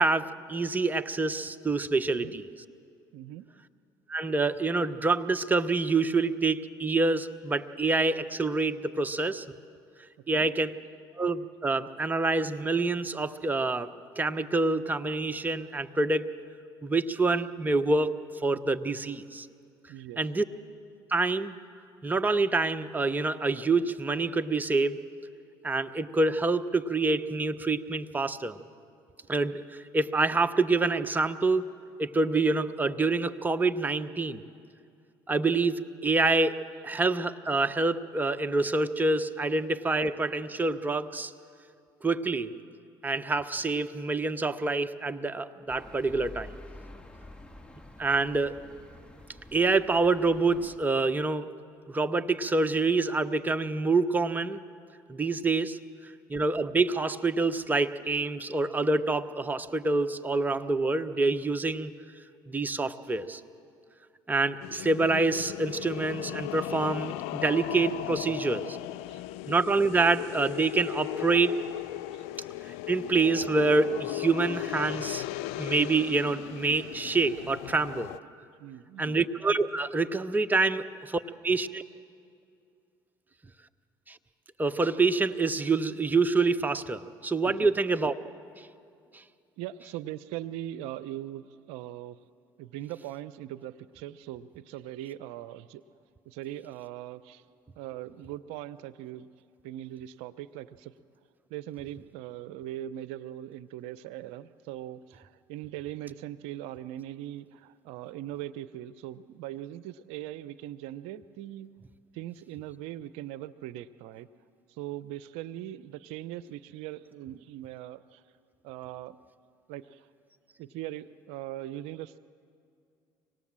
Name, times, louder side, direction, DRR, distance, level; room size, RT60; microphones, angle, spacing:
voice 1, 0.0-2.5 4.1-9.6 10.3-10.7 11.2-16.3 16.8-18.1 18.4-19.5 20.2-20.4 21.1-21.5 22.0-25.0 25.6-28.6 29.3-31.7 32.0-34.4 35.3-41.3 42.0-42.5 43.0-46.6 48.0-48.5 49.5-51.5 51.9-54.6 55.1-55.8 56.3-61.9 62.5-63.4 64.3-68.8 69.5-71.6 72.7-75.2 75.6-78.1 79.0-81.8 84.1-84.2 84.6-88.1 89.1-89.2, right 3 dB, 15° right, 10 dB, 0.9 m, -27 dB
voice 2, 3.1-3.5 10.3-10.5 19.9-20.2 69.1-69.2 72.1-72.3 78.6-79.2 87.5-87.7 89.6-92.2 92.6-95.8 96.3-97.4 97.8-99.3 99.6-100.9 101.5-111.7 112.1-114.3 114.7-118.2 118.6-119.2 119.7-120.1 120.6-122.2, right 13 dB, 75° right, 15 dB, 0.5 m, -40 dB
sound 1, 45.7-50.8, left 1 dB, 10° left, 1.8 m, -49 dB
sound 2, 64.6-78.2, left 15 dB, 80° left, 0.5 m, -37 dB
25.5 x 18.0 x 7.4 m, 2.4 s
supercardioid pair, 75°, 10 cm